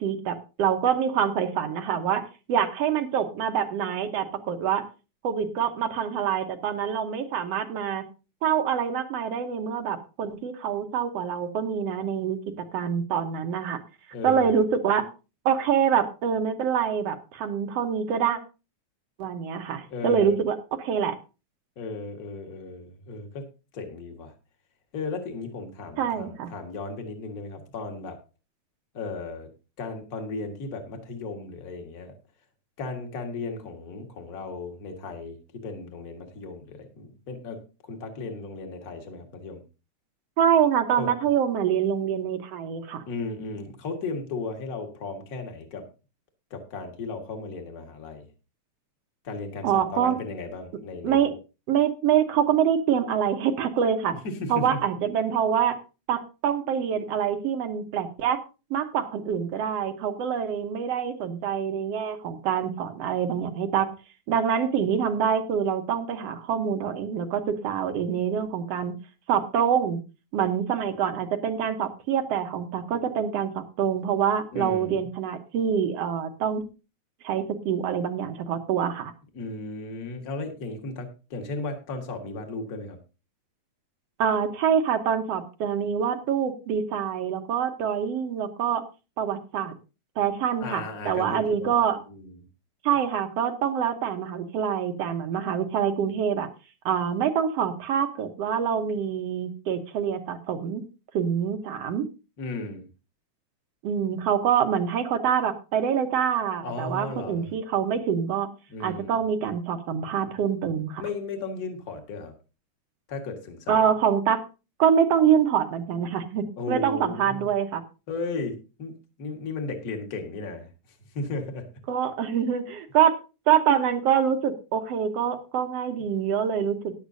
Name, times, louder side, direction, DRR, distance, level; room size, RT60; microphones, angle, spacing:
voice 1, 0.0-4.9 5.2-8.0 8.4-13.8 14.2-15.1 15.5-18.4 19.2-21.2 26.0-26.5 40.4-43.0 49.6-50.2 51.0-51.3 51.7-54.1 54.5-55.8 56.1-58.4 58.7-63.9 64.3-68.9 69.3-70.0 70.3-76.6 77.2-79.1 84.2-88.8 89.2-89.7 90.2-92.0 92.8-96.5 96.9-100.8 101.1-102.1 103.8-108.5 108.8-111.0 113.7-114.4 114.8-117.8 121.9-123.2 123.5-126.9, right 8 dB, 65° right, 8 dB, 1.9 m, -25 dB
voice 2, 14.1-14.7 19.9-20.4 21.7-23.5 23.7-24.3 24.9-28.2 28.9-29.5 29.8-32.1 32.8-39.6 41.0-41.1 43.1-45.9 46.5-48.3 49.2-51.3 54.2-54.8 74.5-75.0 79.3-83.0 90.6-91.7 92.1-92.4 102.4-102.9 106.6-107.5 108.7-109.2 111.0-112.3 113.1-113.8 116.6-117.5 118.1-120.7 121.1-121.7, left 3 dB, 35° left, 4 dB, 1.8 m, -35 dB
14.5 x 10.5 x 2.7 m, 0.30 s
omnidirectional pair, 3.5 m